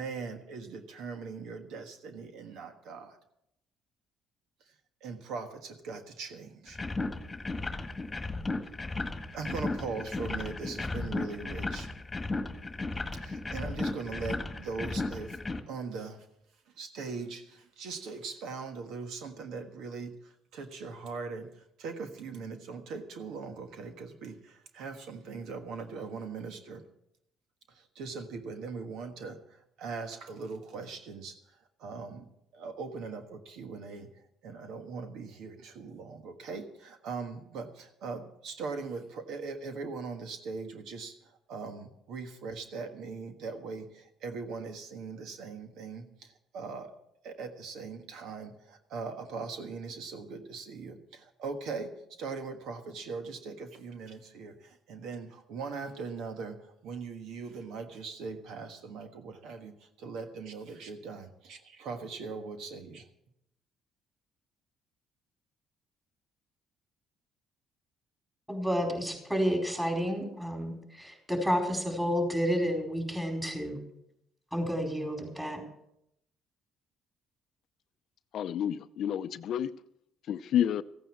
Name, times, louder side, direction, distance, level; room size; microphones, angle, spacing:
voice 1, 0.0-3.2 5.0-6.8 9.3-11.9 13.2-15.4 15.7-16.2 16.8-26.9 27.7-31.4 31.8-32.3 32.5-34.1 34.4-46.9 47.2-63.0, right 4 dB, 75° right, 1.4 m, -40 dB
sound 1, 6.7-15.6, left 3 dB, 20° left, 1.6 m, -35 dB
voice 2, 68.5-73.8 74.5-75.6, equal, 10° right, 4.7 m, -30 dB
voice 3, 78.3-79.7 80.3-80.8, left 10 dB, 65° left, 0.5 m, -29 dB
15.0 x 9.3 x 7.3 m
cardioid pair, 85°, 0 cm